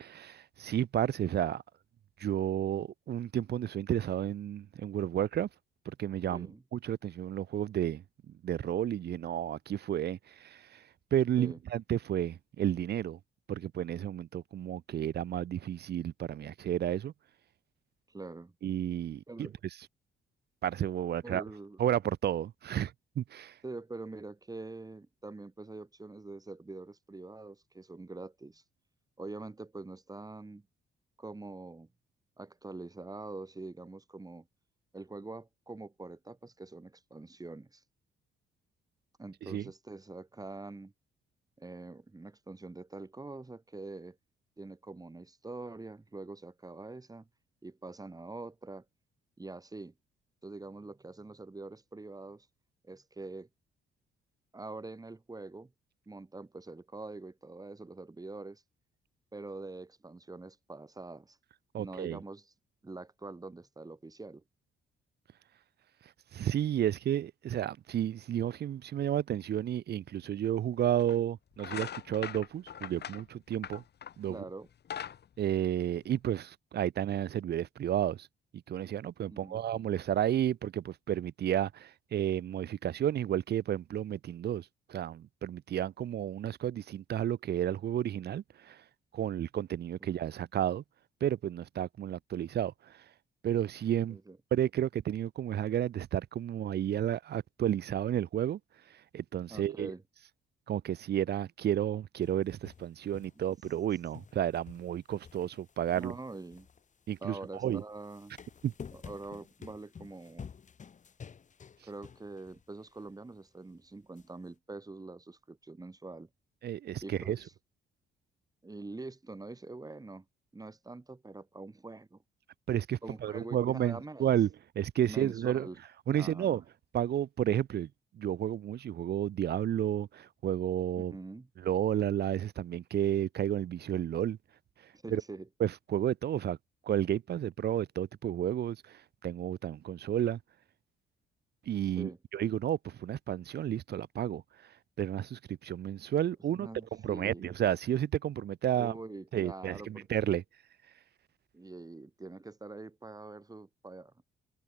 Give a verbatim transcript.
Sí, parce, o sea, yo un tiempo donde estoy interesado en, en World of Warcraft, porque me llaman Sí, mucho la atención los juegos de, de rol, y dije, no, aquí fue, pero el sí, limitante fue el dinero, porque pues en ese momento como que era más difícil para mí acceder a eso, claro. y, y Pero, pues, parce, World of Warcraft pero, cobra por todo. sí, pero mira que también pues hay opciones de servidores privados que son gratis. Obviamente pues no están como actualizados y digamos como el juego va como por etapas que son expansiones. Sí, sí. Entonces te sacan eh, una expansión de tal cosa que tiene como una historia, luego se acaba esa y pasan a otra y así. Entonces, digamos, lo que hacen los servidores privados es que abren el juego, montan pues el código y todo eso, los servidores, pero de expansiones pasadas, Ok. no digamos la actual donde está el oficial. Sí, es que, o sea, sí, sí, digamos que sí me llama la atención y, e incluso yo he jugado, no sé si has escuchado Dofus, jugué mucho tiempo Dofus, Claro. eh, y pues ahí también eran servidores privados, y que uno decía, no, pues me pongo a molestar ahí porque pues permitía eh, modificaciones, igual que por ejemplo Metin dos, o sea, permitían como unas cosas distintas a lo que era el juego original con el contenido que ya he sacado, pero pues no estaba como en lo actualizado, pero Sí, sí. siempre creo que he tenido como esas ganas de estar como ahí a la- actualizado en el juego. Entonces, Ok. como que sí era, quiero, quiero ver esta expansión y todo, pero uy, no, o sea, era muy costoso pagarlo, No, y incluso ahora está, hoy. ahora vale como, creo que pesos colombianos está en cincuenta mil pesos la suscripción mensual. Eh, es Y que es eso. pues, y listo, no dice, bueno, no es tanto, pero para un juego, Pero es que es para para un pagar un juego y juego cada mensual, mes, es que es eso. O sea, mensual. uno dice, no, Ah, pago, por ejemplo, yo juego mucho y juego Diablo, juego ujú. LOL, a la veces también que caigo en el vicio del LOL. Sí, Pero sí, pues juego de todo, o sea, con el Game Pass he probado de todo tipo de juegos, tengo también consola y sí, yo digo, no, pues fue una expansión, listo, la pago. Pero una suscripción mensual, es uno te una, compromete, o sí, sea, sí o sí te compromete a, uy, sí, tienes que claro, porque meterle. y, y tiene que estar ahí para ver su, para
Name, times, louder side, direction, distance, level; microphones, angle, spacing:
voice 1, 0.0-1.6 2.2-5.5 5.9-8.0 8.4-10.8 11.1-13.2 13.5-17.1 18.6-19.5 20.6-21.4 21.8-23.6 39.4-39.7 61.7-62.2 66.3-73.8 74.2-74.4 75.4-78.3 78.7-88.8 89.1-90.8 91.2-93.0 93.4-94.2 94.5-98.6 98.9-99.9 100.7-106.1 107.1-107.8 108.6-108.7 116.6-117.4 122.7-124.5 124.7-125.7 126.1-126.6 126.9-131.1 131.6-134.4 134.8-135.2 135.6-136.6 136.8-140.4 141.7-146.7 147.0-148.9 149.3-150.4, right 10 dB, 55° right, 0.7 m, -32 dB
voice 2, 6.3-6.6 11.4-11.6 18.1-18.5 19.3-19.6 21.2-21.8 23.6-28.6 29.2-30.6 31.2-31.9 32.4-34.5 34.9-37.8 39.2-40.9 41.6-44.2 44.6-47.3 47.6-48.8 49.4-49.9 50.4-52.5 52.8-53.5 54.5-55.7 56.1-58.6 59.3-61.4 61.8-62.5 62.8-64.4 74.3-74.7 79.3-79.6 90.0-90.1 94.1-94.4 99.5-100.0 103.4-103.5 106.0-106.7 107.2-108.4 108.9-110.5 111.8-116.3 117.0-117.5 118.6-120.2 120.5-122.2 123.0-124.3 125.1-125.8 126.1-126.6 131.1-131.5 134.9-135.5 142.0-142.2 146.6-147.5 148.8-150.0 151.5-154.1, right 3 dB, 20° right, 2.7 m, -45 dB
sound 1, 70.2-70.3 71.0-71.2 71.5-74.3 74.7-76.3, left 9 dB, 55° left, 2.4 m, -41 dB
sound 2, 102.2-103.9 104.1-107.3 107.9-112.6 113.0-113.1 114.1-114.2, left 6 dB, 40° left, 1.3 m, -50 dB
cardioid pair, 90°, 20 cm